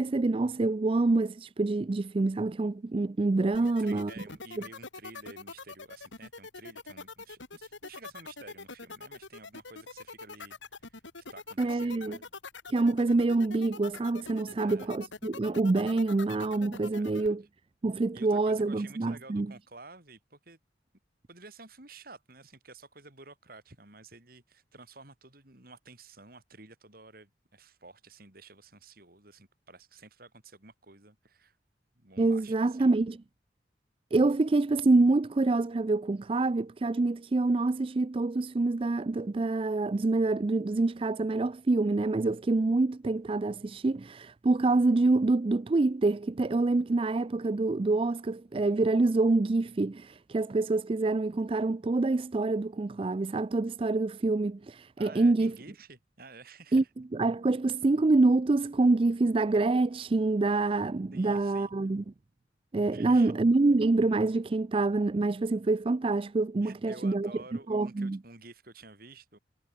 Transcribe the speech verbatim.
percebi, nossa, eu amo esse tipo de, de filme, sabe? Que é um, um, um drama. Thriller, e meio um thriller misterioso, assim, tem, tem um thriller, tem um, não chega a ser um mistério no filme, né? Mas tem alguma coisa que você fica ali, que tá acontecendo. É, que é uma coisa meio ambígua, sabe? Que você não sabe qual, o bem, o mal, uma coisa meio conflituosa. Eu achei muito legal do Conclave, porque poderia ser um filme chato, né? Assim, porque é só coisa burocrática, mas ele transforma tudo numa tensão, a trilha toda hora é forte, assim, deixa você ansioso, assim, parece que sempre vai acontecer alguma coisa bombástica, assim. Exatamente. Eu fiquei, tipo assim, muito curiosa pra ver o Conclave, porque eu admito que eu não assisti todos os filmes da, da- da- dos, melhor, do- dos indicados a melhor filme, né? Mas eu fiquei muito tentada a assistir por causa de, do, do Twitter, que te- eu lembro que na época do, do Oscar eh, viralizou um GIF que as pessoas fizeram e contaram toda a história do Conclave, sabe? Toda a história do filme eh, Ah, em é? Em GIF. GIF? Ah, é. E aí ficou, tipo, cinco minutos com GIFs da Gretchen, da, Sim, da sim. é, não, eu nem lembro mais de quem tava, mas, tipo assim, foi fantástico. Uma Eu criatividade adoro um, que eu, enorme. um GIF que eu tinha visto.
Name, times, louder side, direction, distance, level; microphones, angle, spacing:
voice 1, 0.0-4.1 11.6-12.2 12.7-17.4 17.8-19.5 32.2-33.2 34.1-55.5 56.7-56.8 57.1-62.0 62.7-67.3 67.7-68.2, right 3 dB, 30° right, 0.4 m, -26 dB
sound 1, 3.5-17.3, left 4 dB, 90° left, 3.1 m, -44 dB
voice 2, 3.6-11.0 11.3-12.2 14.6-15.0 17.0-17.4 18.1-20.6 21.3-31.6 31.9-33.0 55.0-56.9 61.1-61.7 62.9-63.3 66.6-69.4, right 3 dB, 50° right, 4.3 m, -51 dB
head